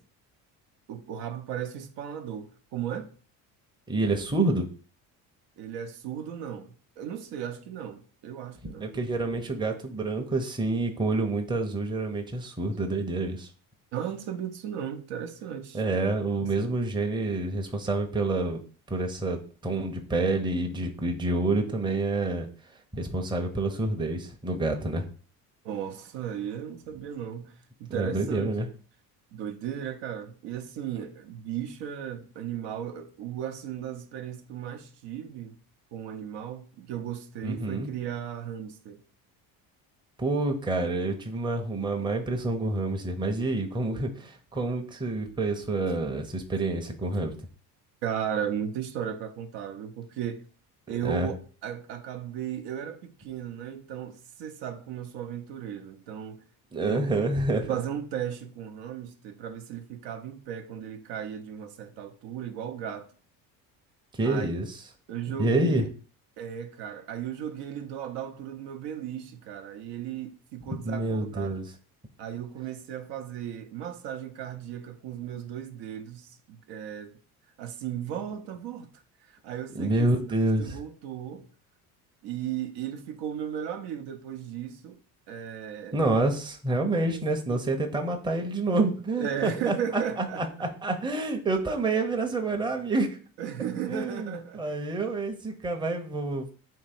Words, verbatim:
O, o rabo parece um espanador. Como é? E ele é surdo? Ele é surdo, não. Eu não sei, acho que não. Eu acho que É não. porque geralmente o gato branco, assim, e com olho muito azul, geralmente é surdo, é doideira isso. Ah, eu não sabia disso não. Interessante. É, o Interessante. mesmo gene responsável pela, por essa tom de pele e de, e de olho também é responsável pela surdez do gato, né? Nossa, aí eu não sabia não. É doideira, Interessante. né? Doideira, cara. E assim, bicho é animal. O, assim, uma das experiências que eu mais tive com um animal, que eu gostei, foi Uhum. criar hamster. Pô, cara, eu tive uma, uma má impressão com o hamster, mas e aí, como, como que foi a sua, a sua experiência com o hamster? Cara, muita história para contar, viu? Porque É, eu a- acabei, eu era pequeno, né? Então, você sabe como eu sou aventureiro. Então, eu fui aham. fazer um teste com o hamster para ver se ele ficava em pé quando ele caía de uma certa altura, igual o gato. Que Aí isso? eu E joguei, aí? é, cara, aí eu joguei ele do- da altura do meu beliche, cara, e ele ficou Meu desacordado. Deus. Aí eu comecei a fazer massagem cardíaca com os meus dois dedos, é, assim, volta, volta. Aí eu sei que Meu esse hamster Deus. voltou e ele ficou o meu melhor amigo depois disso. É, Nossa, realmente, né? Senão você ia tentar matar ele de novo. é... Eu também ia virar seu melhor amigo. Aí eu, esse cara vai, vou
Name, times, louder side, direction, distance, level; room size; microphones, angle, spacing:
voice 1, 0.9-3.1 5.6-8.9 13.9-15.8 16.4-16.7 25.6-27.5 27.8-28.6 29.3-35.6 35.9-39.0 48.0-50.4 50.9-51.3 51.6-56.4 56.8-57.1 57.7-63.1 64.2-64.5 65.1-65.9 66.4-71.6 72.2-77.1 77.6-78.9 79.2-80.1 80.6-81.5 82.2-85.0 85.3-86.0 87.0-87.2 87.5-87.6 89.2-90.7 93.4-94.7, right 9 dB, 65° right, 0.7 m, -36 dB
voice 2, 3.9-4.7 8.8-13.5 15.7-18.6 18.9-22.5 22.9-25.1 27.9-28.7 37.4-37.9 40.2-47.3 51.0-51.3 56.7-57.7 64.1-64.7 65.4-65.9 70.7-71.6 79.7-80.8 85.9-93.2 93.9-96.5, right 2 dB, 10° right, 0.7 m, -28 dB
3.7 x 3.0 x 4.2 m
supercardioid pair, 80°, 45 cm